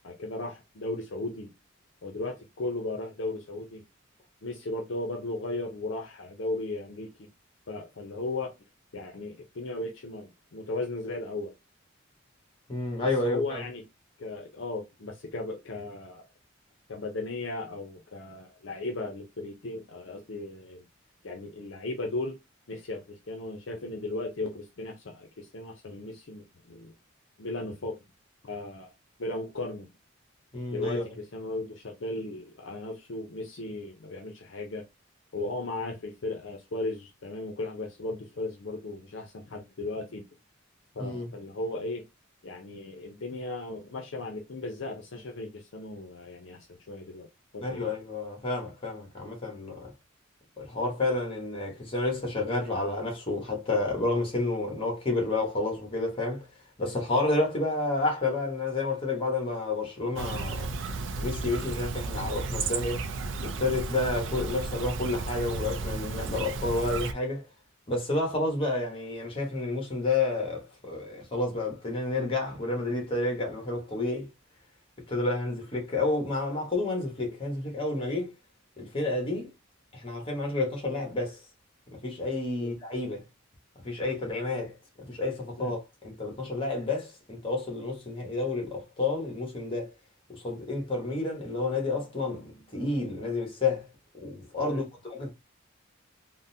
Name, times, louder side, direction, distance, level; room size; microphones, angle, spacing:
voice 1, 0.0-1.5 2.0-3.8 4.4-7.3 7.7-8.5 8.9-11.6 13.2-13.8 14.2-16.2 16.9-20.8 21.2-22.4 22.7-26.9 27.4-28.0 28.4-28.9 29.2-29.9 30.7-34.8 35.3-40.2 40.9-42.1 42.4-47.3 47.5-47.9 56.9-57.0 82.6-82.7 85.6-85.7 94.6-94.8, left 2 dB, 65° left, 0.6 m, -36 dB
voice 2, 12.7-13.6 30.5-31.1 41.0-41.3 47.6-49.9 50.6-56.4 56.8-60.7 61.2-63.1 63.4-67.4 67.9-74.3 75.1-78.3 78.8-79.5 79.9-81.4 82.0-83.2 83.8-84.7 85.1-89.9 90.3-93.9 94.1-95.3, left 2 dB, 25° left, 1.1 m, -30 dB
Chirp tweet, 60.2-67.1, right 4 dB, 65° right, 0.4 m, -33 dB
3.6 x 2.0 x 2.7 m
head